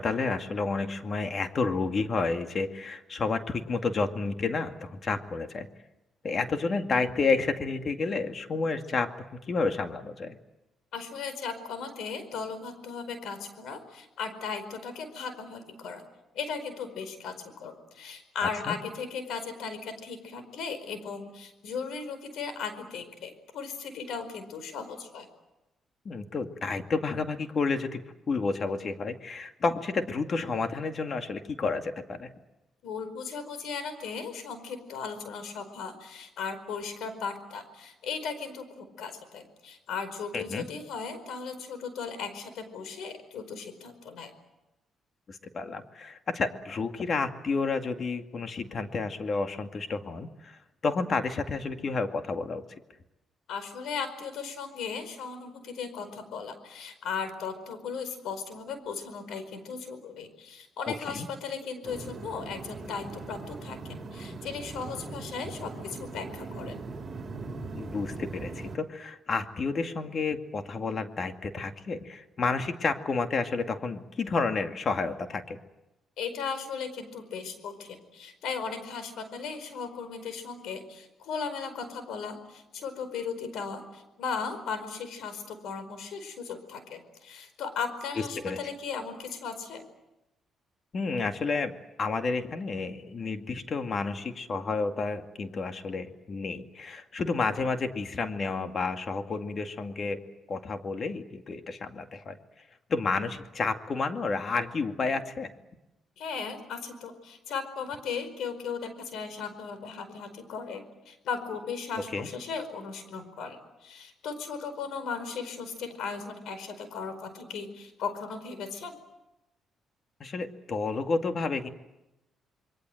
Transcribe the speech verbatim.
হাসপাতালে আসলে অনেক সময় এত রোগী হয় যে সবার ঠিকমতো যত্ন নিতে না তখন চাপ পড়ে যায়। তো এতজনের দায়িত্ব একসাথে নিতে গেলে সময়ের চাপ তখন কিভাবে সামলানো যায়? আসলে চাপ কমাতে দলবদ্ধভাবে কাজ করা আর দায়িত্বটাকে ভাগাভাগি করা এটা কিন্তু বেশ কার্যকর। আর আচ্ছা। আগে থেকে কাজের তালিকা ঠিক রাখলে এবং জরুরি রোগীদের আগে দেখলে পরিস্থিতিটাও কিন্তু সহজ হয়। হুম, তো দায়িত্ব ভাগাভাগি করলে যদি ভুল বোঝাবুঝি হয় তখন সেটা দ্রুত সমাধানের জন্য আসলে কি করা যেতে পারে? ভুল বোঝাবুঝি এড়াতে সংক্ষিপ্ত আলোচনা সভা আর পরিষ্কার বার্তা এইটা কিন্তু খুব কাজে দেয়। আর হুম জটিল হুম যদি হয় তাহলে ছোট দল একসাথে বসে দ্রুত সিদ্ধান্ত নেয়। বুঝতে পারলাম। আচ্ছা, রোগীরা আত্মীয়রা যদি কোনো সিদ্ধান্তে আসলে অসন্তুষ্ট হন তখন তাদের সাথে আসলে কিভাবে কথা বলা উচিত? আসলে আত্মীয়তার সঙ্গে সহানুভূতি দিয়ে কথা বলা আর তথ্যগুলো স্পষ্টভাবে বোঝানোটাই কিন্তু জরুরি। অনেক ওকে। হাসপাতালে কিন্তু এজন্য একজন দায়িত্বপ্রাপ্ত থাকেন, যিনি সহজ ভাষায় সবকিছু ব্যাখ্যা করেন। বুঝতে পেরেছি। তো আত্মীয়দের সঙ্গে কথা বলার দায়িত্বে থাকলে মানসিক চাপ কমাতে আসলে তখন কি ধরনের সহায়তা থাকে? এটা আসলে কিন্তু বেশ কঠিন। তাই অনেক হাসপাতালে সহকর্মীদের সঙ্গে খোলামেলা কথা বলা, ছোট বিরতি দেওয়া বা মানসিক স্বাস্থ্য পরামর্শের সুযোগ থাকে। তো আপনার বুঝতে পেরেছি। হাসপাতালে কি এমন কিছু আছে? হুম, আসলে আমাদের এখানে নির্দিষ্ট মানসিক সহায়তা কিন্তু আসলে নেই। শুধু মাঝে, মাঝে বিশ্রাম নেওয়া বা সহকর্মীদের সঙ্গে কথা বলেই কিন্তু এটা সামলাতে হয়। তো মানসিক চাপ কমানোর আর কি উপায় আছে? হ্যাঁ, আছে তো। চাপ কমাতে কেউ, কেউ দেখা যায় শান্তভাবে হাঁটাহাঁটি করে বা গভীর ওকে। শ্বাস-প্রশ্বাসের অনুশীলন করে। তো ছোট কোনো মানসিক স্বস্তির আয়োজন একসাথে করার কথা কি কখনো ভেবেছেন? আসলে দলগতভাবে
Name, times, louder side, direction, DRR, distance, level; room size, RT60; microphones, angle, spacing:
voice 1, 0.0-5.7 6.2-9.1 9.4-10.4 18.4-18.8 26.0-28.0 28.3-32.3 40.3-40.6 45.3-52.6 60.9-61.3 67.7-75.6 88.4-88.6 90.9-100.2 100.5-102.4 102.9-105.5 112.1-112.3 120.2-121.7, left 4 dB, 45° left, 7 dB, 2.2 m, -30 dB
voice 2, 10.9-16.0 16.3-25.3 32.8-44.3 53.5-66.8 76.2-89.8 106.2-119.0, left 5 dB, 80° left, 10 dB, 4.8 m, -37 dB
sound 1, 61.8-68.8, right 3 dB, 35° right, 3.8 m, -40 dB
27.5 x 22.5 x 7.9 m, 0.95 s
cardioid pair, 90°, 0 cm